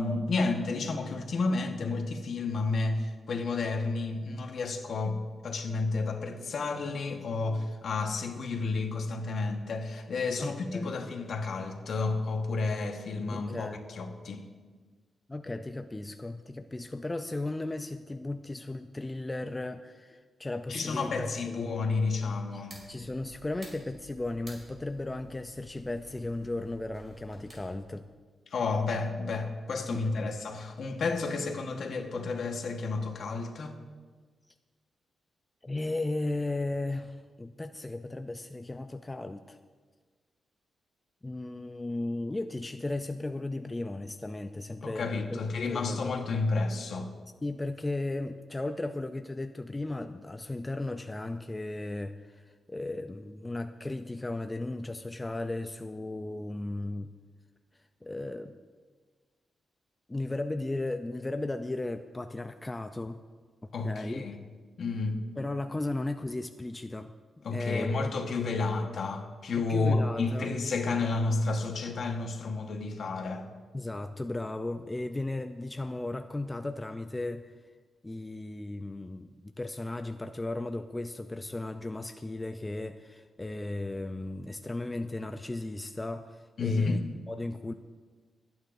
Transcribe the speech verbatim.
Niente, diciamo che ultimamente molti film a me, quelli moderni, non riesco facilmente ad apprezzarli o a seguirli costantemente. Eh, sono più tipo da film da cult oppure film un Ok. po' vecchiotti. Ok, ti capisco, ti capisco, però secondo me se ti butti sul thriller c'è la Ci sono possibilità pezzi che buoni, diciamo. ci sono sicuramente pezzi buoni, ma potrebbero anche esserci pezzi che un giorno verranno chiamati cult. Oh, beh, beh, questo mi interessa. Un pezzo che secondo te vi- potrebbe essere chiamato cult? E un pezzo che potrebbe essere chiamato cult. Mm, io ti citerei sempre quello di prima, onestamente, Ho sempre capito, ti è rimasto quello. molto impresso. Sì, perché cioè, oltre a quello che ti ho detto prima, al suo interno c'è anche eh, una critica, una denuncia sociale su, mm, eh, mi verrebbe dire, mi verrebbe da dire patriarcato, Ok. ok? Però Mm. la cosa non è così esplicita, Ok, è, molto più velata, è più più velata. intrinseca nella nostra società e il nostro modo di fare. Esatto, bravo. E viene, diciamo, raccontata tramite i, i personaggi, in particolar modo questo personaggio maschile che è estremamente narcisista e il Mhm. modo in cui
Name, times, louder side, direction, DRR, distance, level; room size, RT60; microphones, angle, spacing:
voice 1, 0.0-5.2 5.4-14.5 20.7-22.8 28.5-33.8 44.8-47.1 63.7-64.4 64.8-65.1 67.4-73.5 86.6-87.0, left 3 dB, 60° left, 4 dB, 1.3 m, -31 dB
voice 2, 10.4-11.0 13.3-13.8 15.3-21.6 22.5-22.6 22.9-28.1 29.9-30.3 35.6-39.6 41.2-46.0 47.4-57.1 58.0-58.6 60.1-63.2 63.8-64.3 65.4-67.1 67.5-68.1 69.6-70.6 73.7-77.5 78.0-87.0 87.3-87.7, left 2 dB, 15° left, 8 dB, 0.4 m, -35 dB
sound 1, 22.7-27.7, right 2 dB, 30° right, 4.3 m, -52 dB
26.5 x 9.4 x 2.6 m, 1.5 s
cardioid pair, 110°, 0 cm